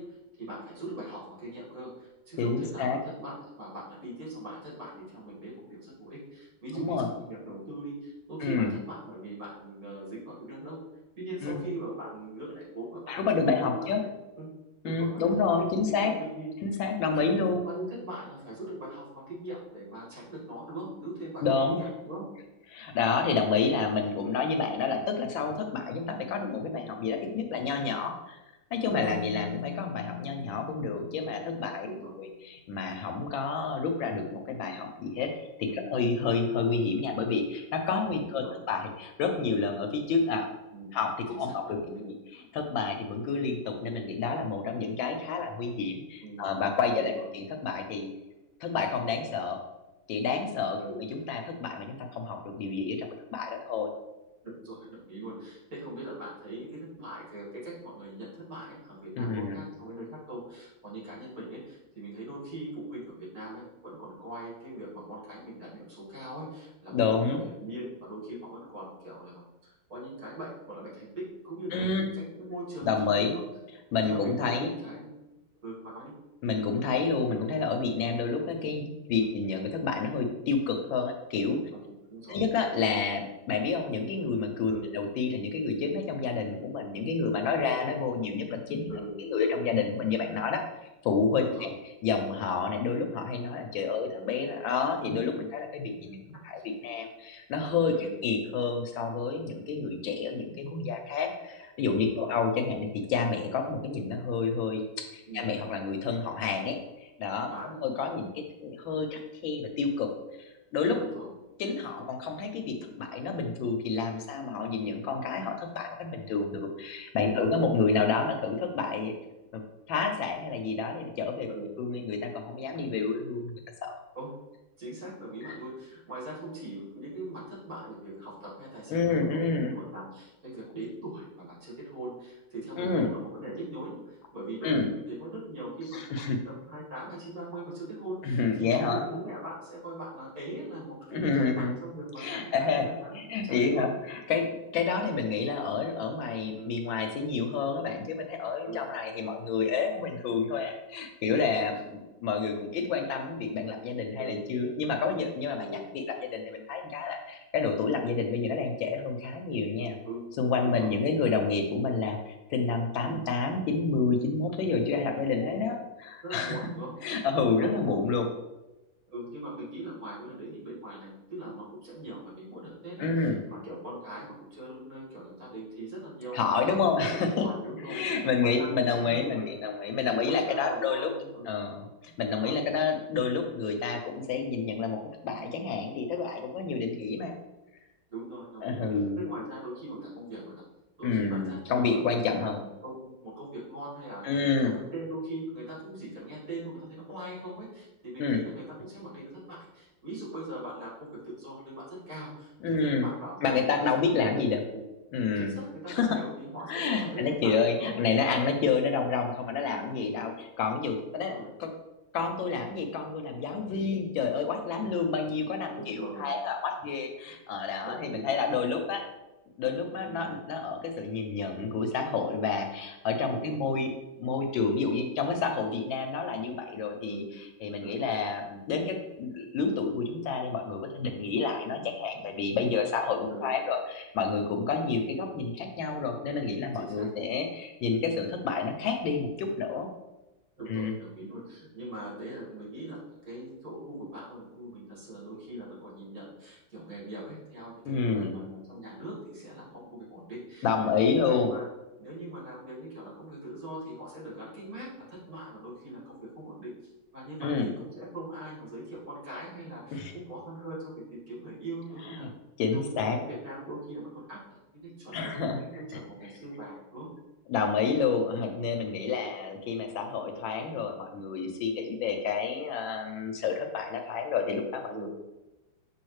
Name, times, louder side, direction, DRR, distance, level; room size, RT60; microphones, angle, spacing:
voice 1, 0.0-10.8 11.2-13.9 14.4-14.5 14.8-16.5 17.0-17.3 17.6-22.3 26.1-26.3 29.0-29.2 31.8-32.1 35.6-35.9 38.3-38.5 40.7-40.9 41.3-42.1 46.2-46.5 46.9-47.2 50.8-50.9 54.4-73.4 73.9-75.1 75.6-76.1 79.2-79.3 82.1-82.4 84.7-84.9 88.9-89.1 91.4-91.7 93.9-94.1 96.5-96.6 97.9-98.1 102.0-102.3 105.3-105.5 107.5-107.8 110.9-111.3 117.2-117.5 121.5-121.7 124.2-124.3 124.8-143.9 146.5-146.8 148.7-148.8 154.2-154.4 155.6-155.8 160.1-160.2 160.6-160.9 163.0-163.2 164.9-165.7 166.2-166.9 167.6-168.0 169.1-178.0 178.4-179.4 180.2-181.4 182.4-182.6 185.4-185.5 188.1-188.9 189.2-190.6 191.0-204.4 204.7-204.8 205.4-207.9 211.3-211.5 214.8-215.0 215.7-216.2 217.8-218.3 220.0-220.3 223.3-223.6 227.0-227.2 227.8-228.1 231.7-231.9 233.3-233.6 236.7-237.1 240.6-243.0 243.3-251.6 252.0-256.7 257.1-262.3 262.7-267.1 271.4-271.6 274.9-275.1, right 1 dB, 50° right, -6 dB, 2.2 m, -41 dB
voice 2, 2.4-3.0 6.8-7.1 8.4-8.7 11.4-11.6 13.1-14.0 14.8-16.1 16.6-17.6 21.4-21.8 22.7-28.4 28.7-31.9 32.2-40.5 40.9-41.8 42.3-48.1 48.6-49.6 50.1-53.9 59.2-59.6 66.9-67.4 71.7-72.1 72.8-73.3 73.9-74.7 76.4-81.6 82.3-88.9 89.2-90.6 91.0-91.7 92.0-98.0 98.2-107.5 107.8-110.1 110.4-111.0 111.6-119.1 119.5-119.6 119.9-121.5 121.8-123.6 123.8-124.0 128.9-129.7 132.8-133.1 134.6-134.9 135.9-136.4 138.2-139.1 141.1-141.7 142.2-142.9 143.1-160.0 160.4-166.6 167.0-168.3 173.0-173.4 176.3-177.5 177.9-181.1 181.5-187.3 188.6-189.2 191.0-192.6 194.2-194.8 198.2-198.4 202.6-203.1 203.4-204.6 205.1-205.5 205.9-206.2 206.7-211.3 211.6-211.7 212.1-219.0 219.6-223.9 224.2-227.2 227.6-239.9 240.7-240.9 247.8-248.3 250.6-251.5 257.4-257.7 259.9-260.1 262.0-262.3 262.6-263.2 265.1-265.6 267.5-275.1, left 5 dB, 80° left, 5 dB, 1.3 m, -29 dB
Keyboard (musical), 29.0-32.3, left 9 dB, 85° right, 1.4 m, -40 dB
5.6 x 2.9 x 3.1 m, 1.0 s
omnidirectional pair, 2.2 m